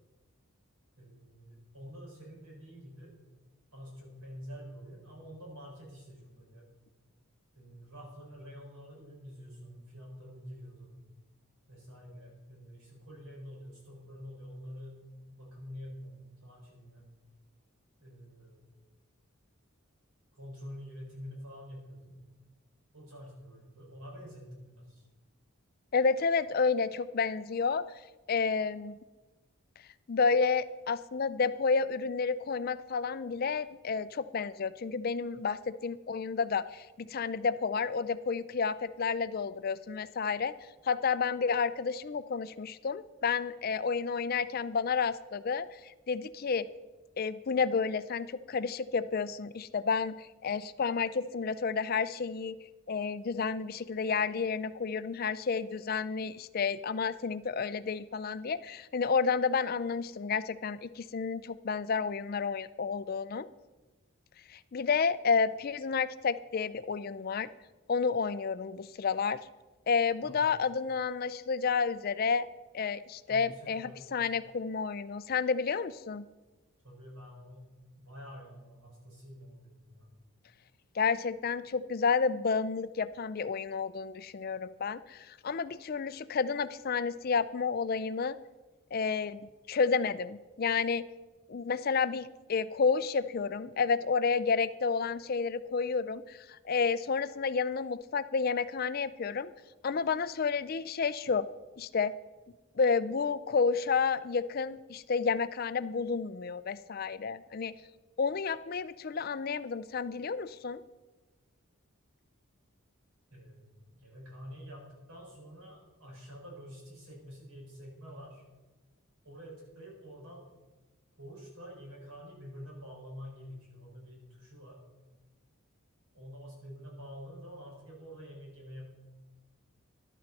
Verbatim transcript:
Ee, onda da senin dediğin gibi az çok benzer bir oyun ama onda market işte çok böyle e, raflarına, reyonlarına ürün diziyorsun, fiyatlarını giriyordun vesaire. E, işte kolilerin oluyor, stokların oluyor, onları bakımını yapıyordun, ta şeyinden, e, kontrolünü, yönetimini falan yapıyordun. O tarz bir oyundu. Ona benzettim biraz. Evet evet öyle çok benziyor. Ee, Böyle aslında depoya ürünleri koymak falan bile e, çok benziyor. Çünkü benim bahsettiğim oyunda da bir tane depo var. O depoyu kıyafetlerle dolduruyorsun vesaire. Hatta ben bir arkadaşımla konuşmuştum. Ben e, oyunu oynarken bana rastladı. Dedi ki e, bu ne böyle sen çok karışık yapıyorsun. İşte ben e, süpermarket simülatörde her şeyi e, düzenli bir şekilde yerli yerine koyuyorum. Her şey düzenli işte ama seninki öyle değil falan diye. Hani oradan da ben anlamıştım gerçekten ikisinin çok benzer oyunlar oyn- olduğunu. Bir de e, Prison Architect diye bir oyun var. Onu oynuyorum bu sıralar. E, bu da Tamam. adından anlaşılacağı üzere e, işte e, Hapishane oyunu. hapishane kurma oyunu. Sen de biliyor musun? Tabii ben onu bayağı oynadım. Hastasıyım o oyunun ben. Gerçekten çok güzel ve bağımlılık yapan bir oyun olduğunu düşünüyorum ben. Ama bir türlü şu kadın hapishanesi yapma olayını e, çözemedim. Yani mesela bir e, koğuş yapıyorum. Evet oraya gerekli olan şeyleri koyuyorum. E, sonrasında yanına mutfak ve yemekhane yapıyorum. Ama bana söylediği şey şu. İşte e, bu koğuşa yakın işte yemekhane bulunmuyor vesaire. Hani onu yapmayı bir türlü anlayamadım. Sen biliyor musun? Ee, Yemekhaneyi yaptıktan sonra aşağıda lojistik sekmesi diye bir sekme var. Oraya tıklayıp oradan koğuşla yemekhaneyi birbirine bağlaman gerekiyor. Orada bir tuşu var. Ona basıp birbirine bağladığın zaman artık hep orada yemek yemeye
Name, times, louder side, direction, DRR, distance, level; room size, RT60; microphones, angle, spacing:
voice 1, 1.0-3.1 3.7-6.6 7.6-11.0 11.7-15.0 15.3-17.1 18.0-18.6 20.4-22.2 22.9-25.1 70.2-70.6 73.3-74.1 76.8-77.7 78.0-80.1 113.3-113.7 113.9-118.4 119.2-120.4 121.2-124.8 126.1-128.8, equal, 90° right, -2 dB, 5.2 m, -47 dB
voice 2, 25.9-27.8 28.3-29.0 30.1-40.5 40.8-46.7 47.2-52.6 52.9-63.5 64.5-67.5 67.9-69.4 69.9-72.5 72.7-76.2 81.0-88.4 88.9-91.0 91.5-99.5 99.8-101.5 101.8-102.1 102.8-107.7 108.2-110.8, left 5 dB, 45° left, 15 dB, 0.4 m, -30 dB
13.0 x 11.5 x 4.1 m, 1.2 s
head